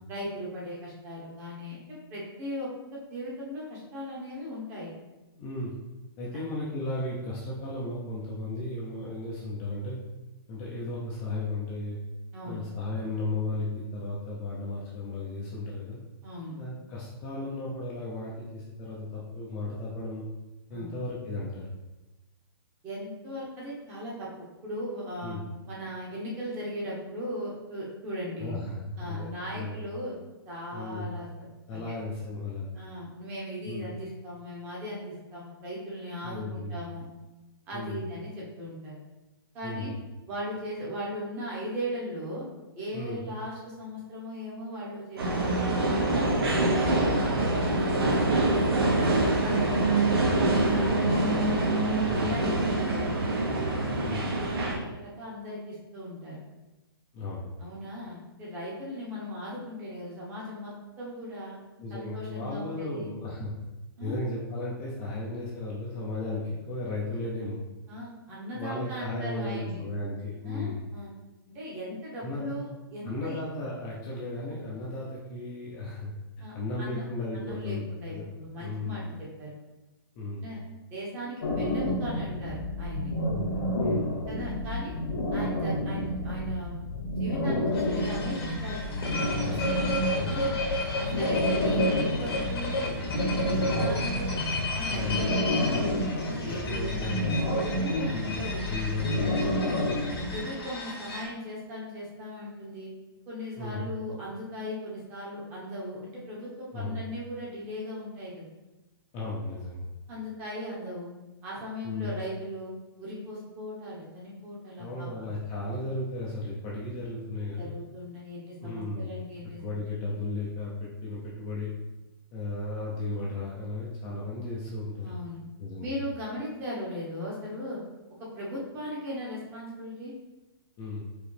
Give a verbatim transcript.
రైతులు పడే కష్టాలు కానీ, అంటే ప్రతి ఒక్కరి జీవితంలో కష్టాలనేవి ఉంటాయి. హ్మ్. అయితే అన్ మనకి ఇలాగ ఈ కష్టకాలంలో కొంతమంది ఏమో ఏం చేస్తుంటారంటే, అంటే ఏదో ఒక సహాయం అంటే ఆహ్, అవును. సహాయం నమ్మవాలికి తర్వాత మాట మార్చడంలాగా చేస్తుంటారు కదా! అవును. ఆహ్, కష్టాలున్నప్పుడు అలా మాట ఇచ్చేసి తర్వాత తప్పులు మాట తప్పడం అవును. ఎంతవరకు ఇదంటారు? ఎంతవరకు అది చాలా తప్పు. ఇప్పుడు ఆహ్, హ్మ్. మన ఎన్నికలు జరిగేటప్పుడు చు చూడండి ఆ! ఆహ్, అదే. ఆ! నాయకులు హ్మ్. చాలా స అంటే అలాగే సేమ్ అలాగే. ఆ! మేము ఇది ఇది హ్మ్. అందిస్తాము, మేము అది అందిస్తాము, రైతుల్ని హ్మ్. హ్మ్. ఆదుకుంటాము. అది హ్మ్. ఇది అని చెప్తూ ఉంటారు. కానీ హుహు. వాళ్ళు చేసే వాళ్ళు ఉన్న ఐదు ఏళ్లలో ఏ హ్మ్. లాస్ట్ సంవత్సరమో ఏమో వాళ్ళు చేసిన పనులు కష్టాలను అందరికీ రకరకాల అందరికి ఇస్తూ ఉంటారు. అవును. అవునా? అంటే రైతుల్ని మనం ఆదుకుంటేనే కదా సమాజం మొత్తం గూడా నిజంగా. సంతోషంగా వాళ్ళు ఉండేది. ఆ! నిజంగా చెప్పాలంటే సహాయం చేసేవాళ్ళు సమాజానికి ఎక్కువ రైతులేనేమో. ఆ! అన్నదాత వాళ్ళకి సహాయం అంటారు అవ్వడం ఆయన్ని. సమయానికి. ఆ! హ్మ్. ఆ! అంటే ఎంత అన్నద డబ్బులు ఎంత అన్నదాత యాక్చువల్‌గా గాని అన్నదాతకి ఆ! అన్నం అన్న లేకుండా అన్నం అయిపోతుంది లేకుండా ప్రజెంట్. అయిపోతుంది. మంచి హ్మ్. మాట చెప్పారు. హ్మ్. ఆ! దేశానికి వెన్నెముక అని అంటారు ఆయన్ని. హ్మ్. కదా! కానీ ఆయన జ ఆయన ఆయన జీవితాన్ని చూస్తుంటే అన్ని కష్టాలే. అసలు ఏది ఇబ్బందులు లేవు. ఏది బాధలు లేవు. ఆ నదిలో ఆ! ఎదురొచ్చి ఆ! అక్కడ ఉండి ప్రభుత్వం సహాయం చేస్తాను, చేస్తాను అంటుంది. హ్మ్. కొన్నిసార్లు అందుతాయి, కొన్నిసార్లు అందవు. అంటే ప్రభుత్వ అవును. పనులన్నీ గూడా డిలేగా ఉంటాయి గదా! అవును. నిజంగా. అందుతాయి, అందవు. ఆ సమయంలో హ్మ్. రైతులు ఉరిపోసుకోవటాలు, చనిపోవటాలు అవును. పాపం అలా చాలా జరుగుతాయసలు. ఇప్పటికీ జరుగుతున్నాయి గదా! జరుగుతున్నాయి. ఎన్ని హ్మ్. సమస్యలండి. ఎన్ని స పెట్టుబడికి డబ్బులు లేక పెట్టిన పెట్టుబడి ఆహ్, దిగుబడి రాక అలాగే చాలా మంది జేస్తూ ఉంటారు. అవును. నిజంగా. మీరు గమనించారో లేదో అసలు ఒక ప్రభుత్వానికేనా రెస్పాన్సిబిలిటీ? హ్మ్.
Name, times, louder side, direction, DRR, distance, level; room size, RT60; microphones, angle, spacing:
voice 1, 0.1-1.8 2.1-4.9 12.3-12.6 16.2-16.5 20.7-20.9 22.8-25.4 25.7-28.6 29.0-30.1 30.5-31.8 32.7-37.0 37.7-39.0 39.5-39.9 40.3-42.4 42.7-45.6 46.1-48.2 48.9-51.3 52.1-53.3 54.2-56.4 57.6-61.6 61.9-63.1 64.0-64.2 67.9-69.8 70.4-71.1 71.5-73.4 76.4-77.0 77.3-79.6 80.4-80.6 80.9-83.1 84.3-84.9 85.3-86.8 87.2-88.9 90.3-90.6 90.9-94.4 94.7-95.9 96.2-96.9 97.2-97.3 97.8-98.6 100.3-102.9 103.3-108.5 110.1-111.1 111.4-112.7 113.0-115.3 117.6-119.6 125.0-125.4 125.8-127.8 128.2-130.1, equal, 20° right, -5 dB, 1.0 m, -38 dB
voice 2, 5.4-5.7 6.2-10.0 10.5-12.0 12.4-16.0 16.6-20.3 20.7-21.7 25.2-25.4 28.4-29.3 29.5-29.8 30.7-31.1 31.7-32.7 33.7-33.9 36.2-36.8 37.7-38.0 39.6-39.9 42.9-43.2 52.1-52.3 54.0-54.4 57.1-57.4 61.8-63.5 64.0-67.6 68.5-70.8 72.2-72.6 73.0-76.1 76.4-78.2 78.6-79.1 80.2-80.6 83.3-84.2 89.4-89.8 90.2-90.5 93.6-93.8 94.9-95.2 96.5-97.6 98.1-99.5 103.6-103.8 106.7-107.0 109.1-109.9 111.8-112.1 114.8-117.7 118.6-119.2 119.6-121.7 122.3-125.1 125.6-126.0 130.8-131.1, left 2 dB, 20° left, -6 dB, 0.5 m, -35 dB
sound 1, 45.2-54.8, right 2 dB, 75° right, 1.2 m, -25 dB
sound 2, 81.4-100.4, left 1 dB, 60° left, 0.8 m, -30 dB
sound 3, 87.7-101.2, left 2 dB, 85° left, 1.5 m, -33 dB
4.8 x 3.1 x 3.3 m, 1.1 s
hypercardioid pair, 170°, 13 cm